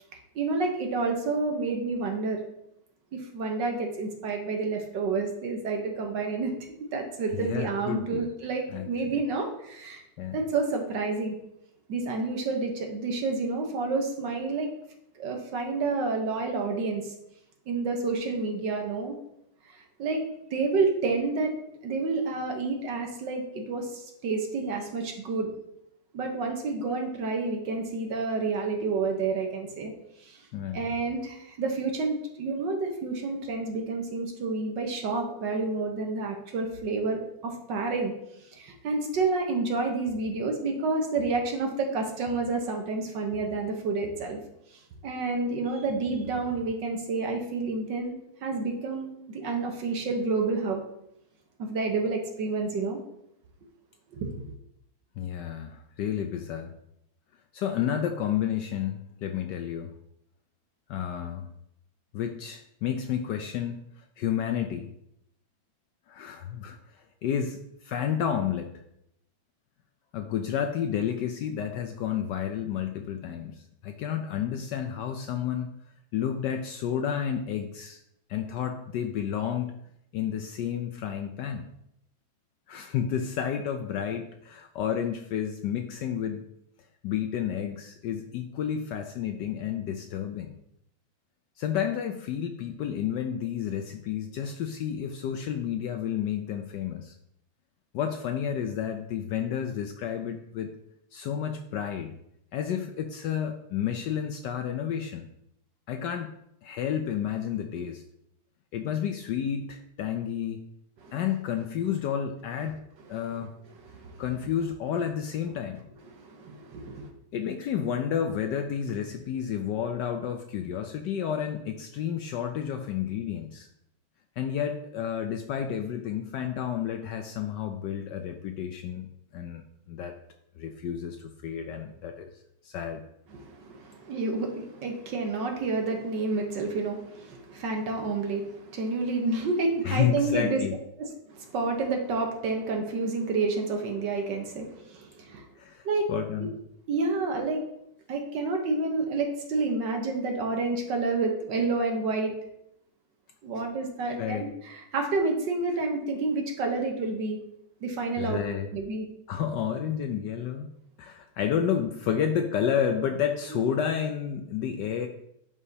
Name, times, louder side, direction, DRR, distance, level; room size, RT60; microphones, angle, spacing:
voice 1, 0.3-2.4 3.1-6.5 6.9-10.0 10.3-11.4 11.9-14.7 15.1-17.1 17.7-19.2 20.0-20.2 20.5-21.5 21.8-25.5 26.1-29.9 30.2-30.4 30.7-38.1 38.5-44.4 45.0-50.8 51.6-53.0 54.1-54.4 111.0-111.2 113.9-114.2 116.1-117.1 133.3-140.6 141.0-145.4 145.8-146.1 146.4-146.5 146.9-147.6 148.1-152.3 153.4-157.4 157.8-158.4 158.7-159.1, right 3 dB, 65° right, 2 dB, 1.6 m, -29 dB
voice 2, 7.3-8.3 8.7-8.9 10.2-10.4 30.5-30.9 55.2-56.7 57.5-59.9 60.9-61.5 62.1-63.8 64.2-64.9 66.1-68.7 70.1-75.7 76.1-78.0 78.3-79.7 80.1-81.7 82.7-86.4 87.0-90.6 91.6-97.1 97.9-100.7 101.1-102.1 102.5-105.3 105.9-106.3 106.6-108.0 108.7-110.6 111.1-113.5 114.2-115.8 117.3-123.7 124.4-130.1 130.6-132.3 132.6-133.0 139.8-140.8 145.6-146.6 154.2-154.5 158.2-158.7 159.3-165.1, left 9 dB, 75° left, 5 dB, 1.0 m, -31 dB
10.5 x 4.9 x 2.8 m, 0.78 s
omnidirectional pair, 2.2 m